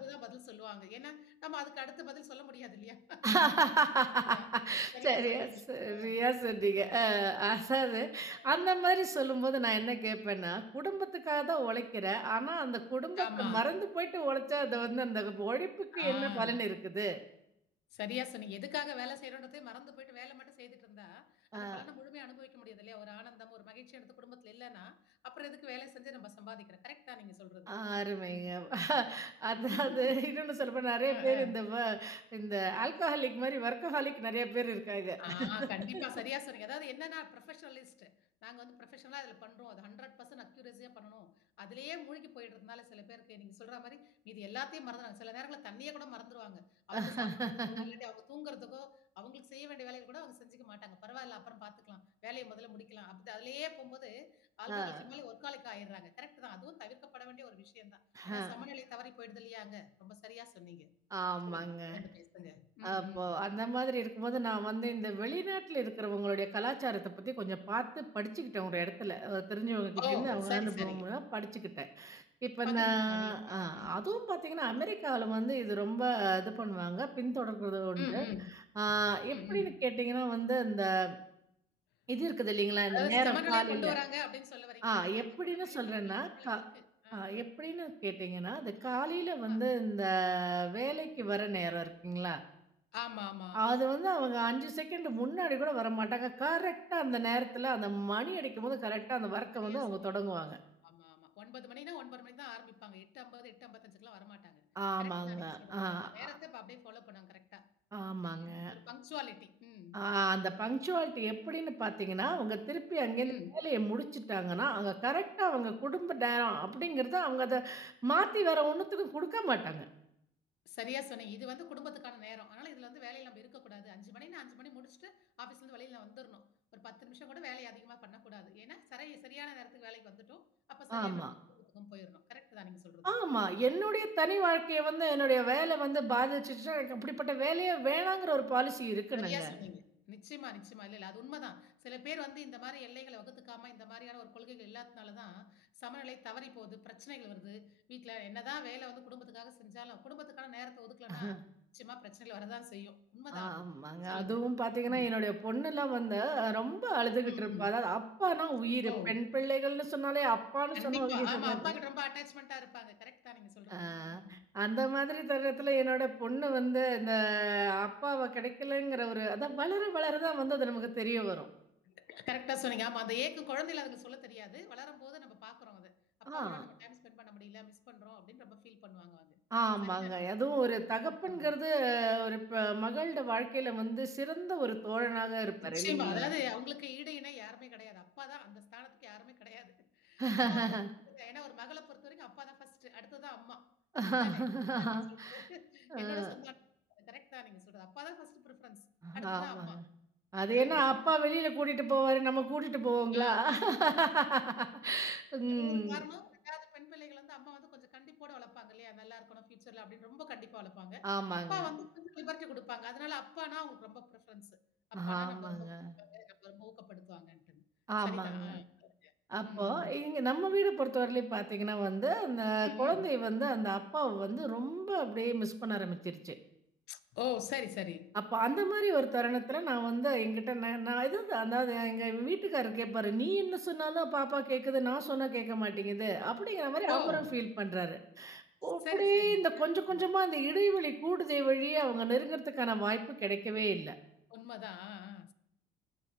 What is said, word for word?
தான் பதில் சொல்லுவாங்க. ஏன்னா, நம்ம அதுக்கு அடுத்த பதில் சொல்ல முடியாது இல்லையா? சரியா சரியா சொன்னீங்க. சரியா சொன்னீங்க. அ அதாவது அந்த மாரி சொல்லும்போது நான் என்ன கேட்பேன்னா, குடும்பத்துக்காக தான் உழைக்கிறேன். ஆனா, அந்த குடும்பத்த ஆமா. மறந்து போயிட்டு உழைச்சா, அது வந்து அந்த உழைப்புக்கு என்ன பலன் ஆ. இருக்குது? சரியா சொன்னீங்க. எதுக்காக வேலை செய்றோன்றதே மறந்து போயிட்டு வேலை மட்டும் செய்துட்டு இருந்தா, அந்த பலன ஆ. முழுமையா அனுபவிக்க முடியாது இல்லையா? ஒரு ஆனந்தம், ஒரு மகிழ்ச்சியானது குடும்பத்தில இல்லன்னா, அப்புறம் எதுக்கு வேலை செஞ்சு நம்ம சம்பாதிக்கிறோம். கரெக்ட் தான் நீங்க சொல்றது. அருமைங்க. அதாவது இன்னொன்னு சொல்லப்போனா நெறைய அ, பேர் இந்த அ. வ இந்த ஆல்கஹாலிக் மாரி வொர்க்கஹாலிக் நெறைய பேர் இருக்காங்க. ஆ கண்டிப்பா. சரியா சொன்னீங்க. அதாவது என்னன்னா ப்ரொஃபஷனலிஸ்ட். நாங்க வந்து ப்ரொஃபஷனலா இதில பண்றோம். அது ஹண்ட்ரட் பெர்சென்ட் அக்யூரஸியா பண்ணணும். அதிலேயே மூழ்கி போயிடுறதுனால சில பேருக்கு நீங்க சொல்ற மாரி, மீதி எல்லாத்தையும் மறந்துருவாங்க. சில நேரங்கள்ல தண்ணிய கூட மறந்துருவாங்க. அவங்க சாப்பிடுறதுக்கோ, இல்லாட்டி அவங்க தூங்குறதுக்கோ, அவங்களுக்கு செய்ய வேண்டிய வேலைகள் கூட அவங்க செஞ்சுக்க மாட்டாங்க. பரவால்ல அப்புறம் பார்த்துக்கலாம். வேலைய முதல்ல முடிக்கலாம். அப்படி அதிலேயே போம்போது, ஆல்கஹாலிக் ஆ. மாரி ஒர்க்காலிக் ஆயிடுறாங்க. கரெக்ட் தான். அதுவும் தவிர்க்கப்பட வேண்டிய ஒரு விஷயம் தான். ஏன்னா அ. சமநிலை தவறி போயிடுது இல்லையா அங்க? ரொம்ப சரியா சொன்னீங்க. சொல்லுங்க. ஆமாங்க. தொடர்ந்து பேசுங்க. ம், ம். அப்போ அந்த மாதிரி இருக்கும்போது, நான் வந்து இந்த வெளிநாட்ல இருக்கிறவங்களுடைய கலாச்சாரத்த பத்தி கொஞ்சம் பார்த்து படிச்சுக்கிட்டேன் ஒரு இடத்துல. அ தெரிஞ்சவங்க ஓ! கிட்டேருந்து அவங்க சரி, சரி. அனுபவம்லாம் படிச்சுக்கிட்டேன். இப்ப நான் பகிர்ந்துக்கங்க நீங்களும். அ ம், ம். அதுவும் பார்த்தீங்கன்னா, அமெரிக்காவுல வந்து இது ரொம்ப இது பண்ணுவாங்க. பின்தொடர்கிறது ம், உண்டு. ம். ஆ ம், எப்படின்னு ம். கேட்டீங்கன்னா வந்து, இந்த இது இருக்குது இல்லைங்களா? இந்த அதாவது நேரம் சமநிலையா கொண்டு காலையில வராங்க அப்படின்னு சொல்ல ஆ வரீங்க. அது எப்படின்னு வகுப்புகள்லயும் சொல்றேன்னா, பள்ளிக்கூடங்கள்லயும் க இப்படிலாம் இருக்கு. ஆ, அ ஆ. எப்படின்னு கேட்டீங்கன்னா, அது காலையில ஆ. வந்து இந்த வேலைக்கு வர நேரம் இருக்குங்களா? ஆமாமா. அது வந்து அவங்க அஞ்சு செகண்ட் முன்னாடி கூட வரமாட்டாங்க. கரெக்ட்டா அந்த நேரத்துல அந்த மணி அடிக்கும்போது கரெக்ட்டா அந்த வொர்க்க சரியா வந்து அவங்க சொன்னீங்க. தொடங்குவாங்க. ஆமா, ஆமா. ஒன்பது மணின்னா ஒன்பது மணிக்கு தான் ஆரம்பிப்பாங்க. எட்டு ஐம்பது, எட்டு ஐம்பத்தஞ்சுக்குலாம் வரமாட்டாங்க. கரெக்ட் தான் ஆமாங்க. நீங்க ஆ, சொல்றது. அந்த அ நேரத்த இப்ப அப்படியே ஃபாலோ பண்ணுவாங்க கரெக்ட்டா. ஆமாங்க. ம். ஒரு பங்க்சுவாலிட்டி. ம். ஆ அந்த பங்க்சுவாலிட்டி எப்படின்னு பார்த்தீங்கன்னா, அவங்க திருப்பி அங்கேருந்து ம். வேலைய முடிச்சுட்டாங்கன்னா, அங்க கரெக்ட்டா அவங்க குடும்ப நேரம் அப்படிங்கிறத அவங்க அத மாத்தி வேற ஒண்ணுத்துக்கும் குடுக்க மாட்டாங்க. சரியா சொன்னீங்க. இது வந்து குடும்பத்துக்கான நேரம். அதனால இதுல வந்து வேலையில நம்ம இருக்கக்கூடாது. அஞ்சு மணின்னா அஞ்சு மணி முடிச்சுட்டு ஆஃபீஸ்லருந்து வெளியில வந்துரணும். ஒரு பத்து நிமிஷம் கூட வேலைய அதிகமா பண்ணக்கூடாது. ஏன்னா, சரை சரியான நேரத்துக்கு வேலைக்கு வந்துட்டோம். அப்ப சரியான ஆமா. நேரத்துக்கு குடும்பத்துக்கும் போயிரணும். கரெக்ட் தான் நீங்க சொல்றது. ஆமா. என்னுடைய தனி வாழ்க்கைய வந்து என்னுடைய வேலை வந்து பாதிச்சுச்சுன்னா, எனக்கு அப்படிப்பட்ட வேலையே வேணாங்கிற ஒரு பாலிசி சரியா இருக்குனுங்க. சொன்னீங்க. நிச்சயமா, நிச்சயமா. இல்ல, இல்ல. அது உண்மதான். சில பேர் வந்து இந்த மாரி எல்லைகள வகுத்துக்காம, இந்த மாரியான ஒரு கொள்கைகள் இல்லாதனால தான், சமநிலை தவறி போகுது. பிரச்சனைகள் வருது. வீட்ல என்னதான் வேலை வந்து குடும்பத்துக்காக செஞ்சாலும், குடும்பத்துக்கான நேரத்த ஒதுக்கலன்னா, நிச்சயமா பிரச்சனைகள் வரதான் செய்யும். உண்மதான் அது. ஆமாங்க. சொல்லுங்க. அதுவும் பார்த்தீங்கன்னா, ம். என்னுடைய பொண்ணுலாம் வந்து அஹ், ரொம்ப ம், அழுதுகிட்டு இருப்பா. ம். அதாவது அப்பான்னா உயிரு. ஓ! பெண் பிள்ளைகள்னு சொன்னாலே அப்பான்னு சொன்னா கண்டிப்பா. உயிரு ஆமா. தானே. அப்பாகிட்ட ரொம்ப அட்டாச்மென்ட்டா இருப்பாங்க. கரெக்ட் தான் நீங்க ஆ சொல்றது. ம். அந்த மாதிரி தருணத்தில என்னோட பொண்ணு வந்து இந்த அப்பாவ கிடைக்கலங்கிற ஒரு அதான் வளர வளர தான் வந்து அது நமக்கு தெரிய வரும். கரெக்ட்டா சொன்னீங்க. ஆமா. அந்த ஏக்கம் குழந்தையில அதுங்க சொல்லத் தெரியாது. வளரும்போது நம்ம பார்க்குறோம் அத. அப்பா கூட ஆ. நம்ம டைம் ஸ்பெண்ட் பண்ண முடியல, மிஸ் பண்றோம் அப்படின்னு ரொம்ப ஃபீல் பண்ணுவாங்க அது. சரிதான் ஆமாங்க. நீங்க அதுவும் சொல்றது. ஒரு ம். தகப்பன்கிறது ஒரு ப மகள்ட வாழ்க்கையில வந்து சிறந்த ஒரு தோழனாக இருப்பாரு நிச்சயமா. இல்லைங்களா? அதாவது அவங்களுக்கு ஈடு இணை யாருமே கிடையாது. அப்பா தான் அந்த ஸ்தானத்துக்கு யாருமே கிடையாது. அப்பா ஏன்னா ஒரு மகள பொறுத்தவரைக்கும் அப்பா தான் ஃபர்ஸ்ட். அடுத்தது தான் அம்மா. அப்படித்தானே? அப்படித்தானே நீங்க சொல்றது? என்னோட அ சொந்த அனுபவம். கரெக்ட் தான் நீங்க சொல்றது. அப்பா தான் ஃபர்ஸ்ட் பிரிஃபரன்ஸ். அடுத்து தான் அம்மா. ஆமாங்க. அது ஏன்னா சொல்லுங்க, சொல்லுங்க. அப்பா வெளியில கூட்டிட்டு போவாரு. நம்ம கூட்டிட்டு ஆ. போவோங்களா? அது ஒரு ம். காரணம். ரெண்டாவது பெண் பிள்ளைகள் வந்து அம்மா வந்து கொஞ்சம் கண்டிப்போட வளர்ப்பாங்க இல்லையா? நல்லா இருக்கணும் ஃபியூச்சர்ல அப்படின்னு ரொம்ப கண்டிப்பா வளர்ப்பாங்க. அப்பா ஆமாங்க. வந்து கொஞ்சம் லிபர்ட்டி குடுப்பாங்க. அதனால அப்பானா அவங்களுக்கு ரொம்ப பிரெஃபரன்ஸ். அப்பானா நம்ம ரொம்ப ஆமாங்க. பிடிப்பாங்க. நம்ம ரொம்ப ஊக்கப்படுத்துவாங்கன்ட்டுன்னு. சரிதான். ஆமாங்க. ஆ. ம், அப்போ ம். இங்க நம்ம வீட பொறுத்தவரையிலும் பார்த்தீங்கன்னா வந்து, அந்த ம், ம். குழந்தை வந்து அந்த அப்பாவ வந்து ரொம்ப அப்படியே மிஸ் பண்ண ஆரம்பிச்சுருச்சு. ஓ! சரி, சரி. அப்ப அந்த மாரி ஒரு தருணத்தில நான் வந்து என்கிட்ட நான் நான் இது அதாவது எங்க வீட்டுக்காரர் கேட்பாரு, "நீ என்ன சொன்னாலும் பாப்பா கேட்குது. நான் சொன்னா கேட்க மாட்டேங்குது." அப்படிங்கிற மாரி ஓ! அவரும் ஃபீல் பண்றாரு. சரி, அப்படியே சரி. இந்த கொஞ்சம் கொஞ்சமா அந்த இடைவெளி கூடுதே வழிய அவங்க நெருங்கறதுக்கான வாய்ப்பு கிடைக்கவே இல்ல. உண்மதான். ஆ, ஆ.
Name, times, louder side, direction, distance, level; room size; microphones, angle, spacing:
voice 1, 0.0-3.3 4.3-4.5 4.9-6.2 6.8-6.9 8.3-8.5 13.2-13.7 15.9-16.6 17.9-21.3 21.5-27.8 28.3-28.7 29.7-30.2 31.1-31.6 35.2-38.1 38.4-54.3 54.6-58.0 58.3-60.9 61.5-63.4 70.0-71.1 72.6-74.0 78.0-78.6 79.3-79.9 82.9-85.2 85.5-87.5 89.5-89.7 92.9-93.6 99.5-100.1 100.8-104.7 105.0-107.7 108.2-110.1 113.2-113.6 120.7-126.5 126.7-131.3 131.6-133.1 133.6-133.7 139.1-139.8 140.1-151.4 151.7-153.7 154.1-154.4 154.8-155.1 157.2-157.8 158.8-159.2 160.7-164.4 171.9-179.3 179.8-180.3 181.0-181.5 185.6-190.7 191.1-193.7 194.1-196.5 197.0-198.8 199.1-199.8 200.6-201.0 203.1-203.6 205.5-211.1 211.3-214.6 214.9-215.7 216.0-217.6 218.0-219.1 219.4-220.0 222.6-223.1 226.9-228.1 236.9-237.4 238.8-240.0 244.3-245.3, left 12 dB, 80° left, 0.6 m, -44 dB
voice 2, 3.2-17.2 21.5-21.8 27.7-35.7 35.9-36.0 46.9-47.9 54.7-55.0 58.1-58.5 61.1-62.0 62.8-78.2 78.8-81.2 82.1-83.9 84.8-86.6 87.1-92.4 93.5-100.6 104.8-106.4 107.9-108.7 109.9-119.8 130.9-131.3 133.0-139.5 151.1-151.4 153.3-161.5 163.7-171.5 176.3-176.6 179.5-186.3 190.2-190.9 193.9-195.5 195.9-196.3 199.0-199.8 200.3-206.0 211.0-211.5 214.9-215.9 217.9-218.6 219.3-226.3 228.1-244.0, right 3 dB, 20° right, 0.9 m, -33 dB
17.5 x 6.3 x 3.0 m
cardioid pair, 110°, 17 cm